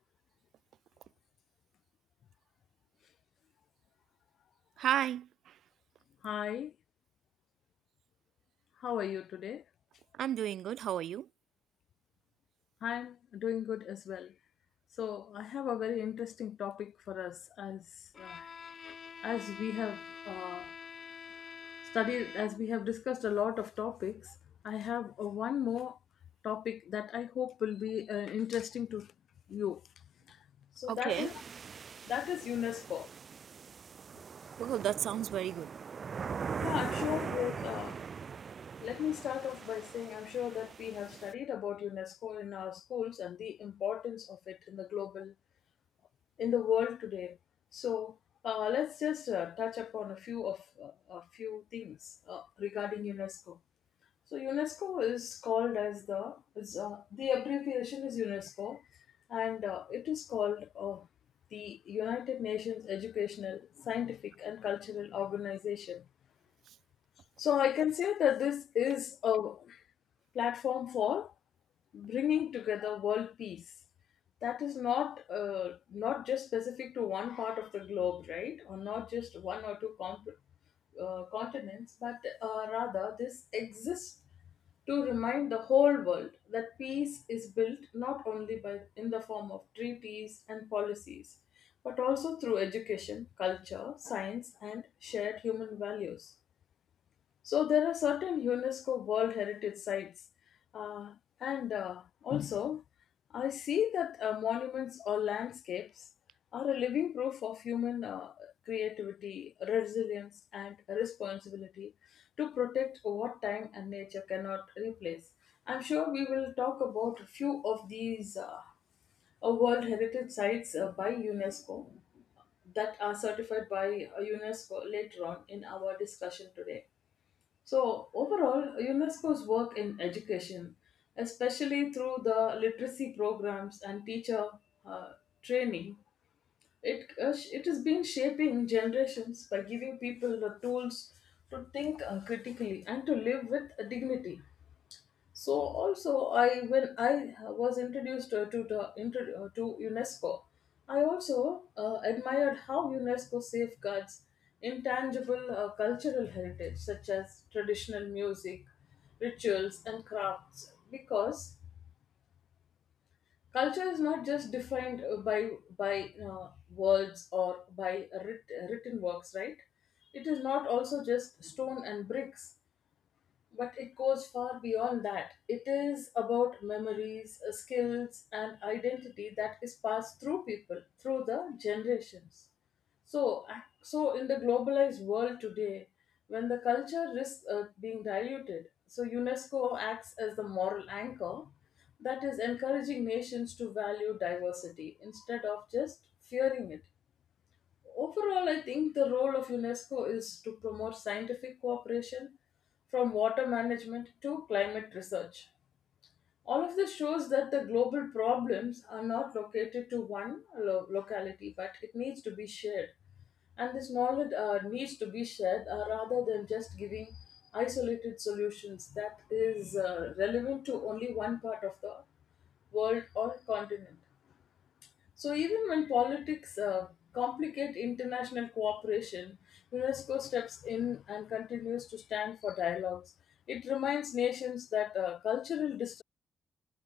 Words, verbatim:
Hi, Hi, how are you today? I'm doing good. How are you? I'm doing good as well. So, I have a very interesting topic for us as uh, as we have uh, studied, as we have discussed a lot of topics. I have uh, one more topic that I hope will be uh, interesting to you. So that Okay. is that is UNESCO. Oh, that sounds very good. Yeah, I'm sure with, uh, let me start off by saying I'm sure that we have studied about UNESCO in our schools and the importance of it in the global, in the world today. So uh, let's just uh, touch upon a few of uh, a few things uh, regarding UNESCO. So UNESCO is called as the is uh, the abbreviation is UNESCO, and uh, it is called uh, the United Nations Educational, Scientific, and Cultural Organization. So I can say that this is a platform for bringing together world peace. That is not uh, not just specific to one part of the globe, right? Or not just one or two comp- uh, continents, but uh, rather this exists to remind the whole world that peace is built not only by in the form of treaties and policies, but also through education, culture, science, and shared human values. So there are certain UNESCO World Heritage Sites, uh, and uh, also I see that uh, monuments or landscapes are a living proof of human uh, creativity, resilience, and responsibility to protect what time and nature cannot replace. I'm sure we will talk about a few of these uh, uh, World Heritage Sites uh, by UNESCO that are certified by uh, UNESCO later on in our discussion today. So, overall, UNESCO's work in education, especially through the literacy programs and teacher uh, training, it, uh, sh- it has been shaping generations by giving people the tools to think uh, critically and to live with dignity. So also, I when I was introduced uh, to the intro, uh, to UNESCO, I also uh, admired how UNESCO safeguards intangible uh, cultural heritage such as traditional music, rituals, and crafts because culture is not just defined uh, by by uh, words or by writ- written works, right? It is not also just stone and bricks, but it goes far beyond that. It is about memories, uh, skills, and identity that is passed through people, through the generations. So, ac- so in the globalized world today, when the culture risks uh, being diluted, so UNESCO acts as the moral anchor that is encouraging nations to value diversity instead of just fearing it. Overall, I think the role of UNESCO is to promote scientific cooperation from water management to climate research. All of this shows that the global problems are not located to one lo- locality, but it needs to be shared. And this knowledge uh, needs to be shared uh, rather than just giving isolated solutions that is uh, relevant to only one part of the world or continent. So even when politics uh, complicate international cooperation, UNESCO steps in and continues to stand for dialogues. It reminds nations that uh, cultural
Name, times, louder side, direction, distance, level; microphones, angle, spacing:
voice 1, 4.8-5.3 10.2-11.3 30.9-31.3 34.6-35.7, right 11 dB, 85° right, 1.9 m, -33 dB
voice 2, 6.2-6.7 8.8-9.6 12.8-14.3 15.0-17.9 18.2-18.5 19.2-20.7 21.9-24.3 24.6-26.0 26.4-29.1 29.5-29.8 30.3-30.4 30.8-31.3 32.0-33.1 36.6-38.0 38.8-45.3 46.4-47.4 47.7-48.2 48.4-52.0 52.3-53.6 54.3-58.8 59.3-61.1 61.5-66.1 67.4-69.8 70.4-71.3 71.9-73.6 74.4-80.4 81.0-84.1 84.9-91.2 91.8-96.3 97.4-100.1 100.7-101.2 101.4-102.8 103.3-106.0 106.5-111.9 112.4-115.2 115.7-118.7 119.4-122.0 122.8-126.8 127.7-130.7 131.2-134.6 134.8-135.2 135.4-136.0 136.8-141.1 141.5-144.4 144.9-145.0 145.4-150.4 150.9-154.2 154.6-158.6 159.2-161.5 163.5-169.6 170.1-172.5 173.5-182.2 183.1-185.9 186.3-188.7 188.9-191.5 192.0-196.0 196.3-196.8 197.9-202.3 202.9-205.5 206.5-212.9 213.6-222.0 222.7-224.0 225.2-229.4 229.7-233.1 233.5-236.0, left 10 dB, 80° left, 1.7 m, -34 dB
Bowed string instrument, 18.1-22.8, left 7 dB, 55° left, 1.8 m, -47 dB
sound 1, 31.1-41.3, right 6 dB, 50° right, 0.8 m, -41 dB
cardioid pair, 105°, 0 cm